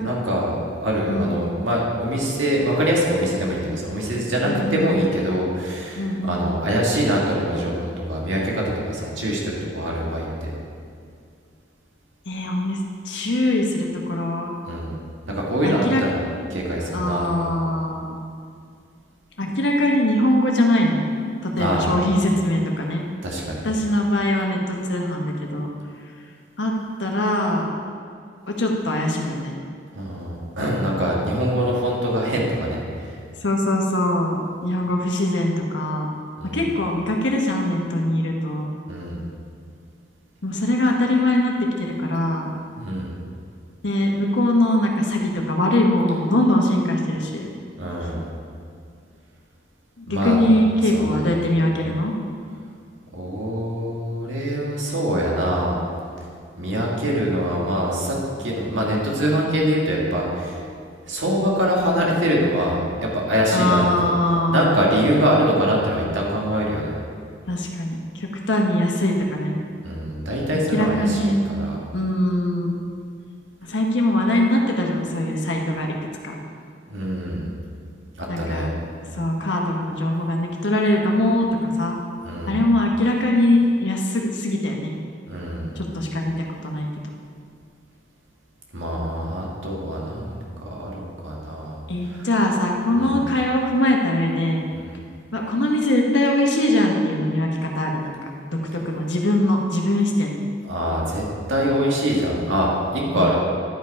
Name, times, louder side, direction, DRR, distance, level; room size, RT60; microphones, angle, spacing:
voice 1, 0.0-10.5 14.6-15.0 15.3-16.2 16.5-17.6 21.6-21.9 23.2-23.6 29.9-33.1 36.4-36.6 38.9-39.2 42.8-43.1 47.8-48.3 50.1-50.4 50.9-51.6 53.1-55.8 56.6-60.6 61.1-64.1 64.5-67.0 69.8-71.3 71.6-71.8 76.9-77.5 78.2-78.7 82.2-82.6 85.3-85.8 88.7-90.3 90.8-91.8 92.1-92.3 93.0-93.2 94.7-94.8 100.6-101.2 101.5-103.4, equal, 85° right, -3 dB, 1.9 m, -24 dB
voice 2, 1.1-1.4 4.4-5.0 6.0-6.5 12.3-14.5 15.6-16.0 16.9-18.2 19.4-21.0 21.4-23.0 23.6-25.7 26.6-26.7 27.0-27.7 28.5-29.6 33.4-36.1 36.5-38.7 40.4-42.5 43.8-47.5 48.0-48.1 50.0-52.1 63.5-64.7 67.5-69.6 70.7-71.4 71.9-72.8 73.7-75.9 76.2-76.3 78.3-78.7 79.1-82.0 82.5-84.9 85.8-86.9 91.9-94.6 95.3-98.2 98.5-98.6 98.8-100.4 103.1-103.3, left 1 dB, 70° left, 1 dB, 1.2 m, -22 dB
11.5 x 5.4 x 4.7 m, 2.2 s
head